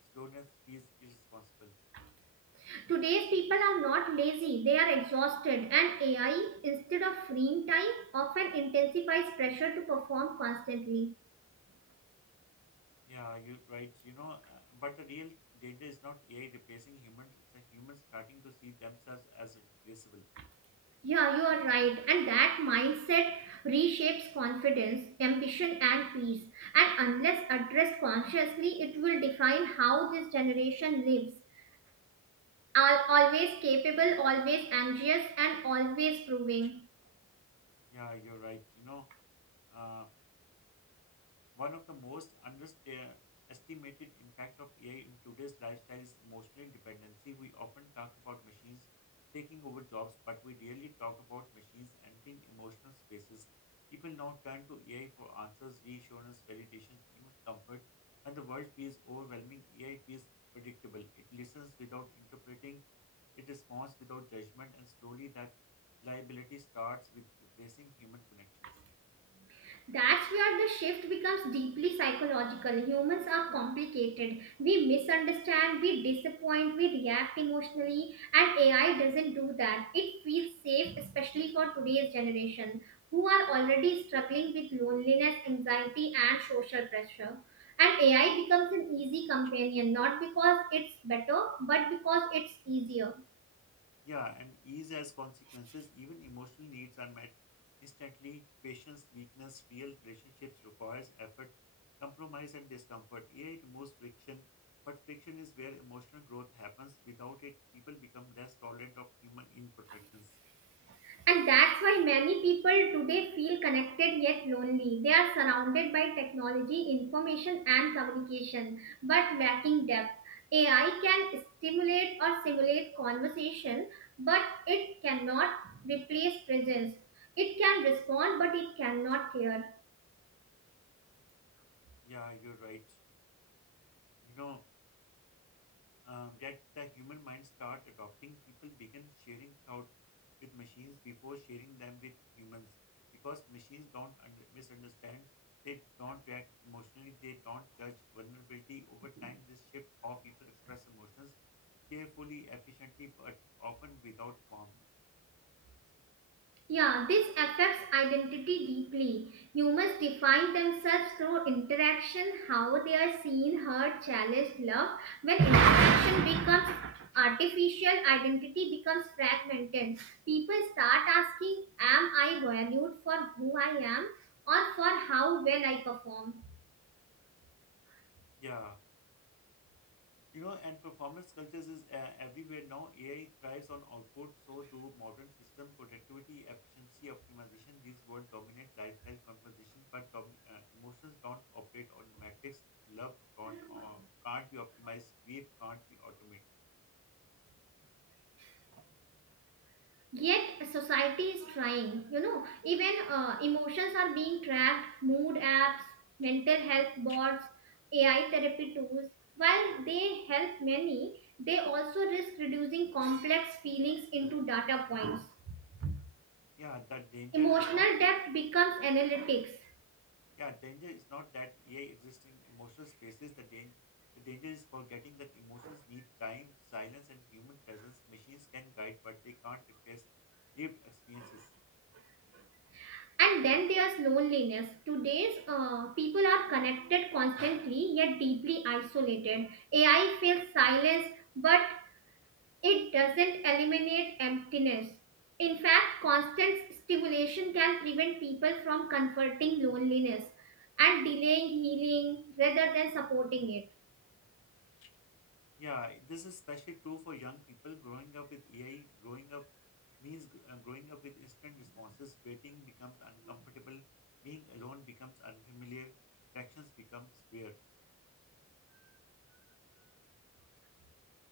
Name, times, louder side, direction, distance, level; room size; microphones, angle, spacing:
voice 1, 0.1-1.7 13.1-20.3 37.9-39.1 39.7-40.1 41.6-43.2 43.5-48.8 49.3-53.4 53.9-57.8 58.2-60.3 60.5-62.8 63.3-65.5 66.0-68.7 94.0-97.3 97.8-101.5 102.0-104.5 104.9-110.3 132.0-132.8 134.2-134.6 136.0-139.9 140.4-142.7 143.2-145.3 145.6-151.3 151.9-154.7 178.4-178.8 180.3-192.6 192.9-196.4 207.1-207.2 216.6-217.9 220.4-223.7 224.2-230.0 230.5-231.4 254.8-254.9 255.6-259.4 260.0-263.8 264.2-265.9 266.3-267.5, left 4 dB, 80° left, 0.6 m, -48 dB
voice 2, 2.6-11.1 21.0-31.4 32.7-36.9 69.6-87.4 87.8-93.2 111.0-127.0 127.4-129.8 156.7-174.2 174.5-176.4 200.1-207.5 207.9-209.1 209.4-215.3 215.8-216.0 217.3-219.6 232.7-241.9 242.6-245.0 245.4-250.3 250.8-253.7, right 7 dB, 55° right, 0.3 m, -30 dB
2.3 x 2.2 x 2.7 m
head